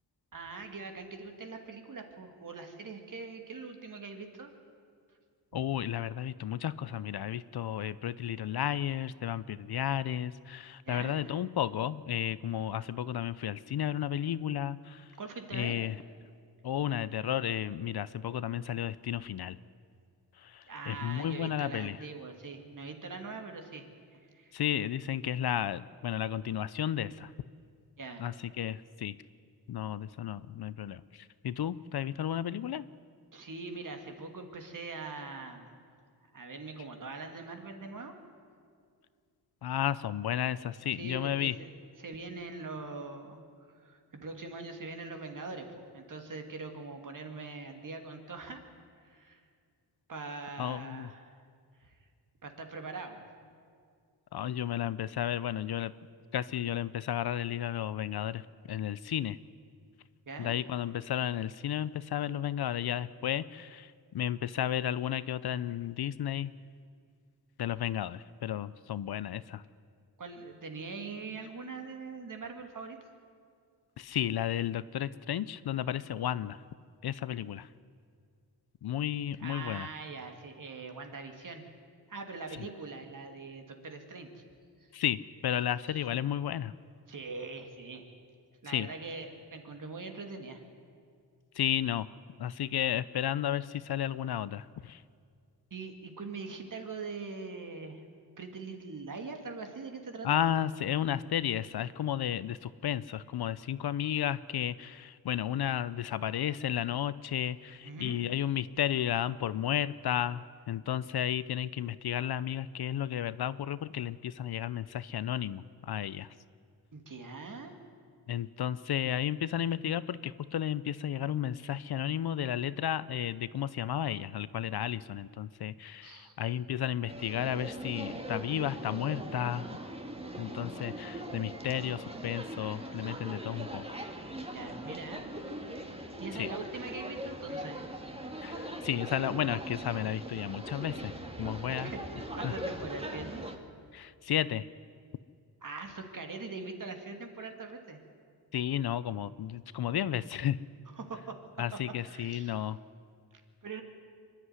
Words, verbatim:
Ah, qué bacán que te gusten las películas, po, o las series. ¿Qué, qué es lo último que has visto? Uy, la verdad he visto muchas cosas. Mira, he visto eh, Pretty Little Liars, The Vampire Diaries, la verdad de todo un Ya. poco. Eh, como hace poco también fui al cine a ver una película, ¿Cuál fuiste a ver? eh, o una de terror. Eh, mira, hace poco también salió Destino Final. Es Ah, muy yo he buena visto la la peli. antigua, sí. No he visto la nueva, pero sí. Sí, dicen que es la, bueno, la continuación de esa. Ya. Así que sí, no, de eso no, no hay problema. ¿Y tú? ¿Te has visto alguna película? Sí, mira, hace poco empecé a, a verme como todas las de Marvel de nuevo. Ah, son buenas esas, sí, Sí, yo me porque vi. se, se vienen los... El próximo año se vienen los Vengadores, pues. Entonces quiero como ponerme al día con todas para Oh, estar preparado. oh, yo me la empecé a ver, bueno, yo la- casi yo le empecé a agarrar el hilo a los Vengadores en el cine. De ¿Ya? ahí cuando empezaron en el cine me empecé a ver los Vengadores, ya después me empecé a ver alguna que otra en Disney de los Vengadores, pero son buenas esas. ¿Cuál, teníais alguna de, de Marvel favorita? Sí, la del Doctor Strange, donde aparece Wanda, esa película, muy, muy buena, Ah, ya, sí, eh, WandaVision. Ah, pero la sí. película, la de Doctor Strange. Sí, pero la serie igual es muy buena. Sí, sí. La Sí, verdad que la encontré muy entretenida. sí, no. Así que esperando a ver si sale alguna otra. ¿Y, y cu- me dijiste algo de Pretty Little Liars, algo así? ¿De qué se trata? Ah, sí, es una serie esa, es como de, de suspenso, es como de cinco amigas que, bueno, una desaparece en la noche Ujú. y hay un misterio y la dan por muerta. Entonces ahí tienen que investigar las amigas qué es lo que de verdad ocurrió porque le empiezan a llegar mensajes anónimos a ellas. ¿Ya? Entonces ahí empiezan a investigar porque justo les empieza a llegar un mensaje anónimo de la letra eh, de cómo se llamaba ella, al cual era Allison. Entonces ahí empiezan a investigar a ver si está viva, está muerta. Entonces, de misterio, suspenso, le meten de todo un poco. Ya, mira. ¿Y esa es Sí, la última que he visto entonces? sí, esa es la, bueno, es que esa me la he visto ya muchas veces. Muy buena. ¿Cuántas temporadas tiene? Siete. Ah, sos careta y te he visto las siete temporadas hartas veces. Sí, no, como, como diez veces. Así que sí, no. Pero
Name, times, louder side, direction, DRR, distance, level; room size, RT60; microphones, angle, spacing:
voice 1, 0.3-4.5 10.8-11.2 15.2-15.8 20.7-23.8 24.1-24.5 28.0-28.3 33.3-35.8 36.3-38.2 40.9-41.7 42.0-48.6 49.0-49.4 50.1-51.4 51.8-52.0 52.4-53.3 60.3-60.6 70.2-73.1 79.4-81.7 82.1-84.4 84.8-84.9 85.9-86.1 87.1-88.2 88.6-90.6 95.7-98.0 98.4-100.4 107.8-108.2 116.9-117.7 126.0-126.3 134.5-135.9 136.2-137.9 141.7-143.4 145.6-148.0 150.9-151.4 151.7-151.8 152.1-152.5 153.3-153.8, right 4 dB, 45° right, 5 dB, 2.4 m, -42 dB
voice 2, 5.5-15.0 15.5-16.0 16.6-19.6 20.4-22.0 24.5-27.3 28.2-29.2 29.7-32.8 39.6-41.5 50.6-51.1 54.3-55.9 56.3-58.4 58.7-59.4 60.4-66.5 67.6-69.6 74.0-76.6 77.0-77.7 78.8-79.9 84.9-86.7 88.7-88.9 91.6-92.1 92.4-95.0 100.2-116.3 118.3-129.7 130.4-133.8 136.4-136.5 138.4-141.1 141.4-141.9 142.4-142.5 143.9-144.6 148.5-150.6 151.6-152.8, left 10 dB, 60° left, 17 dB, 0.6 m, -33 dB
sound 1, 127.1-143.6, right 1 dB, 15° right, 1.9 m, -41 dB
24.0 x 11.0 x 9.7 m, 2.2 s
cardioid pair, 90°, 43 cm